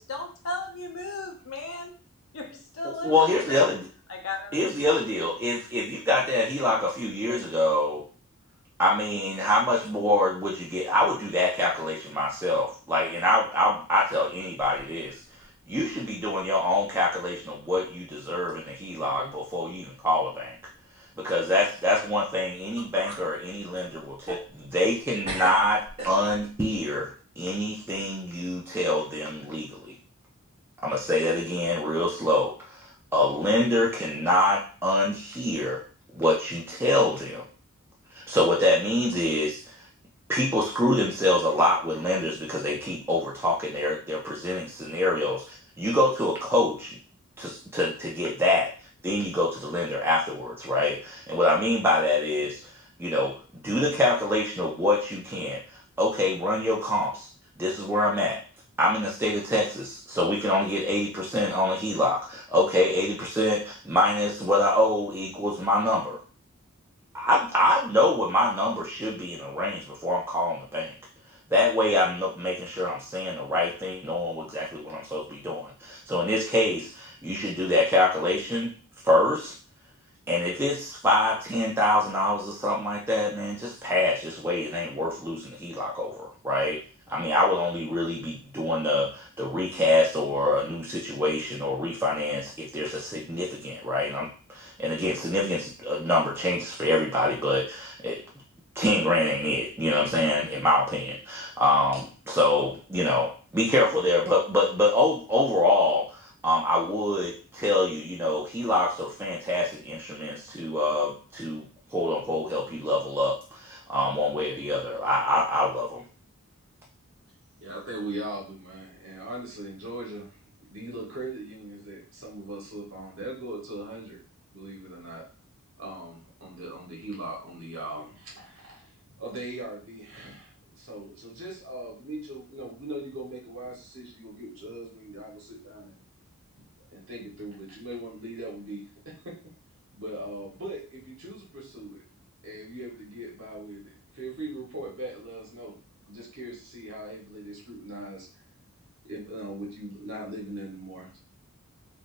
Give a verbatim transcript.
Don't tell him you moved, man. You're still living. Well, here's the other. I got here's the other deal. If if you got that H E L O C a few years ago, I mean, how much more would you get? I would do that calculation myself. Like, and I I I tell anybody this. You should be doing your own calculation of what you deserve in the H E L O C before you even call a bank. Because that's that's one thing any banker or any lender will tell. They cannot unhear anything you tell them legally. I'm going to say that again real slow. A lender cannot unhear what you tell them. So what that means is people screw themselves a lot with lenders because they keep over talking. They're, they're presenting scenarios. You go to a coach to, to, to get that. Then you go to the lender afterwards, right? And what I mean by that is, you know, do the calculation of what you can. Okay, run your comps. This is where I'm at. I'm in the state of Texas, so we can only get eighty percent on a H E L O C. Okay, eighty percent minus what I owe equals my number. I, I know what my number should be in a range before I'm calling the bank. That way I'm making sure I'm saying the right thing, knowing exactly what I'm supposed to be doing. So in this case, you should do that calculation first, and if it's five, ten thousand dollars or something like that, man, just pass. Just wait. It ain't worth losing the H E L O C over, right? I mean, I would only really be doing the the recast or a new situation or refinance if there's a significant, right? And, I'm, and again, significant number changes for everybody, but it, ten grand ain't it. You know what I'm saying? In my opinion. Um, so you know, be careful there. But but but overall. Um, I would tell you, you know, H E L O Cs are fantastic instruments to, uh, to quote unquote help you level up, um, one way or the other. I, I, I love them. Yeah, I think we all do, man. And honestly, in Georgia, these little credit unions that some of us flip on, they'll go up to a hundred, believe it or not, um, on the on the H E L O C, on the um, of the A R V. So, so just uh, Mitchell, you know, we know you're gonna make a wise decision. You're gonna get with your husband. Y'all gonna sit down and and think it through, but you may want to leave that with me. but uh, but if you choose to pursue it and you're able to get by with it, feel free to report back and let us know. I'm just curious to see how heavily they scrutinize if, uh, with you not living there anymore.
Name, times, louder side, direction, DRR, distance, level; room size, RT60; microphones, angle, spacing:
voice 1, 0.0-1.9 2.3-3.6 4.1-4.7, left 2 dB, 70° left, 2 dB, 0.7 m, -35 dB
voice 2, 3.0-3.8 4.5-8.0 8.8-15.1 15.7-20.6 21.2-30.0 30.8-35.8 36.1-37.4 38.1-39.9 40.3-47.0 47.4-48.7 49.0-52.7 53.0-53.3 53.6-57.3 57.6-58.4 58.8-66.2 67.1-70.9 71.5-78.7 79.0-79.5 80.3-86.8 87.1-98.2 98.8-116.0, left 1 dB, 10° right, -3 dB, 0.4 m, -25 dB
sound 1, 14.6-15.5 15.8-16.2 16.7-16.8 17.6-17.8 18.5-18.6 19.0-19.4 19.7-19.8 22.3-22.4 22.8-23.3 23.7-25.0 25.2-26.5, right 1 dB, 30° right, 0.9 m, -40 dB
voice 3, 117.6-120.3 120.6-124.2 124.5-125.2 125.8-128.9 129.2-136.0 136.9-139.3 139.9-142.0 142.4-145.8 146.1-148.3 149.0-151.2, right 1 dB, 65° right, -1 dB, 1.2 m, -39 dB
3.5 x 2.5 x 2.5 m, 0.39 s
head